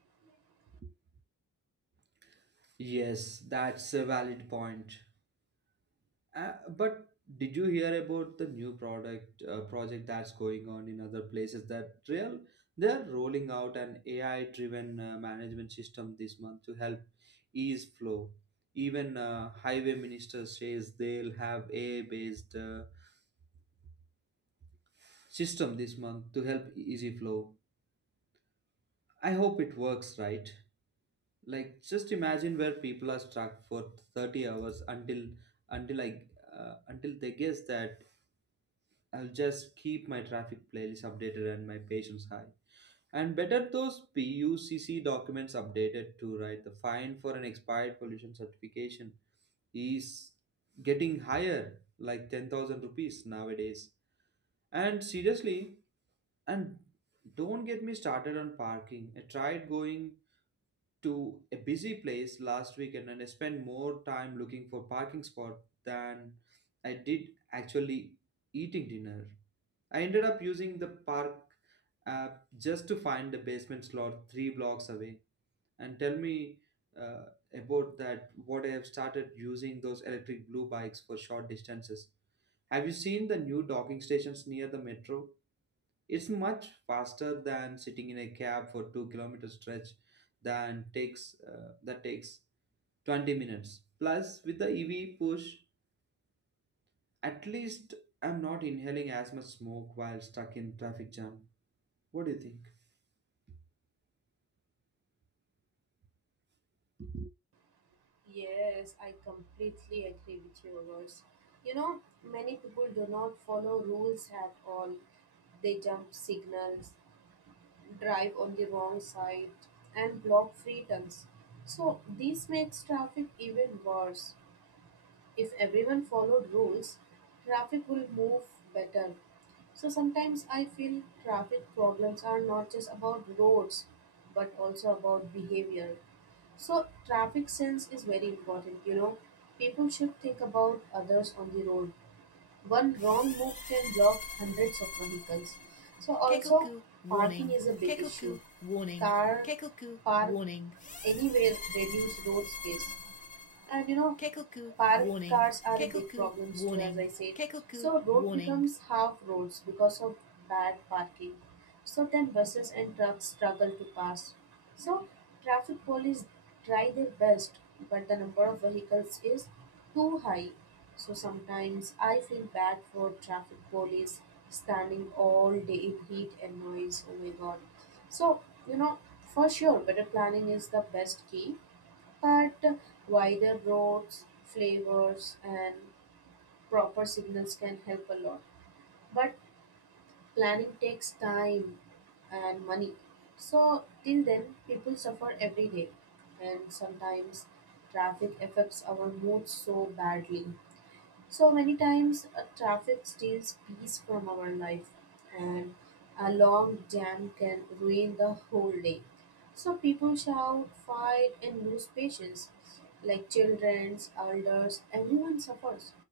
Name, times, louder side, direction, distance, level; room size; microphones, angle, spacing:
voice 1, 2.8-5.0 6.3-12.5 12.8-17.0 17.5-18.3 18.8-23.1 25.0-27.6 29.2-30.6 31.5-35.4 35.7-38.0 39.1-49.1 49.7-50.3 50.8-53.9 54.7-55.8 56.5-56.8 57.4-60.2 61.0-66.4 66.8-68.2 68.5-69.3 69.9-71.4 72.1-75.2 75.8-76.6 77.0-82.1 82.7-85.3 86.1-89.9 90.4-92.4 93.1-95.6 97.2-101.5 102.1-102.7 107.0-107.3, right 4 dB, 30° right, 0.5 m, -36 dB
voice 2, 108.3-111.1 111.6-112.0 112.2-115.0 115.6-116.9 117.8-119.5 119.9-121.2 121.6-124.3 125.4-127.0 127.4-128.4 128.7-129.1 129.7-133.8 134.4-136.0 136.6-139.3 139.6-141.9 142.6-146.8 147.1-148.4 148.8-149.5 150.0-150.4 151.0-153.1 153.7-154.3 154.6-157.4 157.7-161.4 161.9-164.3 164.8-166.3 166.6-167.5 167.9-170.5 171.0-181.6 181.8-185.9 186.7-188.4 188.7-188.8 189.1-189.3 190.4-191.8 192.3-193.0 193.4-195.9 196.3-209.0 209.4-215.9, right 5 dB, 85° right, 0.7 m, -31 dB
sound 1, 143.0-153.9 154.2-157.1 157.4-158.7, left 5 dB, 20° left, 0.4 m, -39 dB
4.6 x 2.0 x 2.7 m
wide cardioid pair, 120°, 37 cm